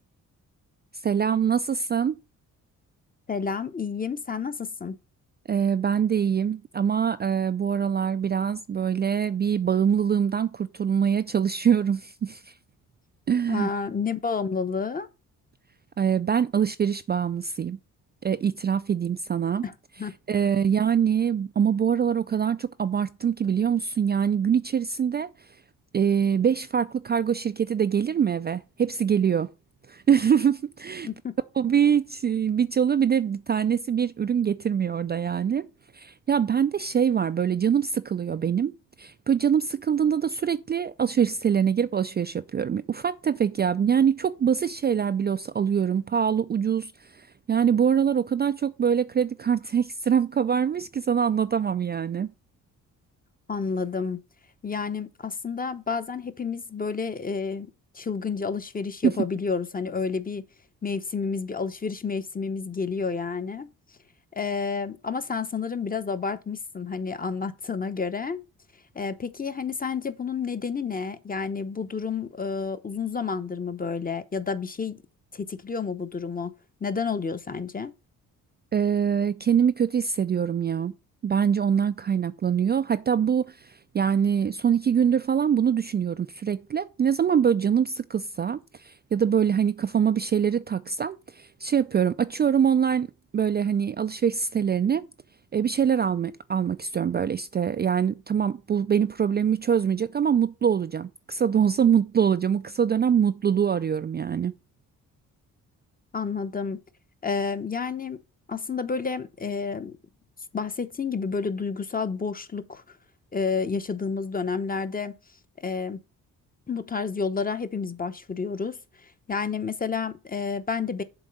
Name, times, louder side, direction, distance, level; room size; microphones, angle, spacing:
voice 1, 1.0-2.1 5.5-12.5 13.3-13.7 16.0-17.8 18.2-19.6 20.3-25.3 25.9-29.5 29.9-31.1 31.6-35.7 35.9-38.7 39.0-52.3 59.0-59.1 78.7-80.9 81.2-93.1 93.3-95.0 95.5-104.5, right 8 dB, 30° right, 0.4 m, -24 dB
voice 2, 3.3-5.0 13.5-15.1 19.6-20.4 31.0-31.3 53.5-54.2 54.6-60.4 60.8-63.7 64.4-68.4 68.9-75.0 75.3-76.5 76.8-77.9 106.1-106.8 107.2-108.2 108.5-110.0 110.5-112.8 113.3-115.1 115.6-116.0 116.7-118.8 119.3-121.0, left 5 dB, 25° left, 0.9 m, -30 dB
7.2 x 3.8 x 6.4 m
cardioid pair, 75°, 34 cm